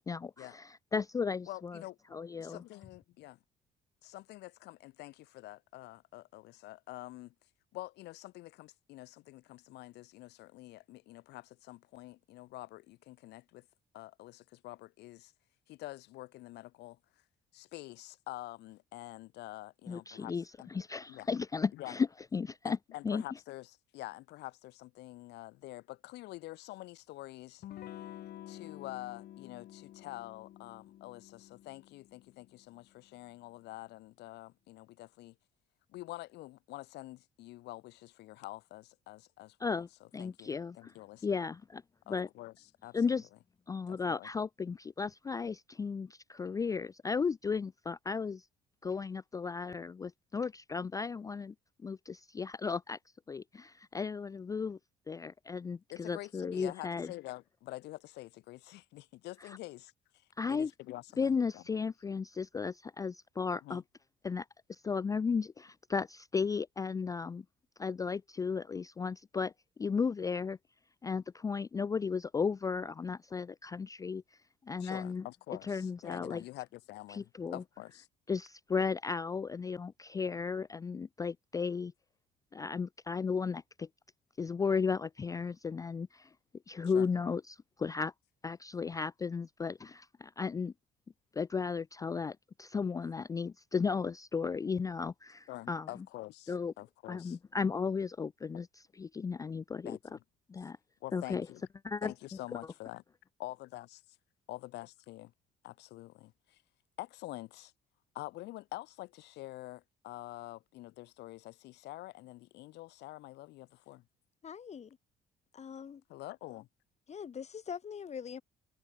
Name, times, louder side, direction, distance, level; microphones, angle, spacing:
voice 1, 0.1-1.8 2.1-2.6 19.9-22.1 22.3-22.8 23.0-23.2 39.6-39.9 40.1-40.9 41.2-41.8 42.1-42.3 42.9-43.3 43.7-48.5 48.8-51.5 51.8-53.0 53.3-54.8 55.1-57.1 59.4-59.6 60.4-60.7 61.2-63.8 64.2-67.4 67.8-69.5 69.8-70.6 71.0-74.2 74.7-75.3 75.6-76.4 77.1-77.6 78.3-81.9 82.5-83.9 84.4-86.3 86.7-88.1 88.4-90.7 91.4-95.9 96.5-96.7 97.1-100.0 100.5-100.8 101.1-101.5 101.8-102.1, left 5 dB, 20° left, 0.4 m, -35 dB
voice 2, 1.5-2.0 2.3-3.4 4.0-7.3 7.7-13.7 13.9-15.3 15.7-17.0 17.5-20.3 20.6-20.7 21.1-21.3 21.7-22.0 22.6-27.6 28.5-35.3 35.9-41.3 42.1-42.5 42.8-43.0 43.9-44.3 55.9-59.9 60.5-61.6 63.6-63.8 74.8-78.1 86.9-87.1 95.5-97.4 99.8-100.0 100.6-100.7 101.0-101.7 102.0-103.0 103.4-104.0 104.5-105.3 105.6-106.6 107.0-107.7 108.1-114.0 116.1-116.7, left 18 dB, 85° left, 4.0 m, -47 dB
Electric guitar / Strum, 27.6-33.0, left 13 dB, 65° left, 2.0 m, -50 dB
voice 3, 114.4-115.0 115.5-116.0 117.1-118.4, left 7 dB, 40° left, 6.4 m, -43 dB
cardioid pair, 110°, 17 cm